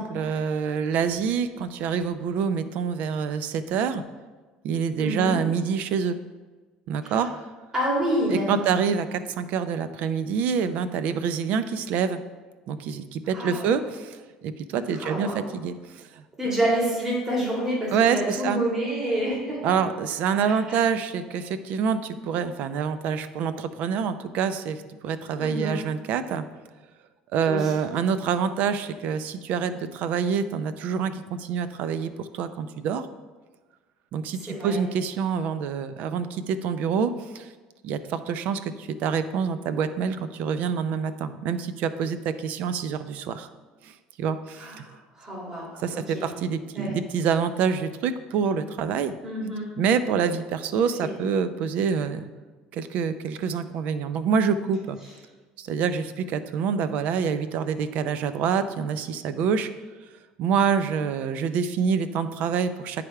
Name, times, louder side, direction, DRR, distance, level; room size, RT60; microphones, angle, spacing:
voice 1, 0.0-4.0 4.6-6.2 6.9-7.3 8.3-12.2 12.7-16.2 17.9-18.6 19.6-26.5 27.3-33.1 34.1-37.5 37.8-43.5 43.8-43.9 44.2-44.9 45.8-49.2 49.8-52.3 52.7-55.0 55.6-59.7 60.4-63.1, right 6 dB, 65° right, 12 dB, 0.5 m, -26 dB
voice 2, 5.0-5.4 7.0-7.3 7.7-8.8 13.3-13.7 14.9-15.4 16.4-19.6 20.4-20.8 25.3-25.8 27.5-27.7 34.5-34.8 44.6-46.3 46.7-47.0 49.2-49.6 51.0-51.1, right 1 dB, 20° right, -5 dB, 2.1 m, -28 dB
9.7 x 3.4 x 4.6 m, 1.3 s
cardioid pair, 115°, 3 cm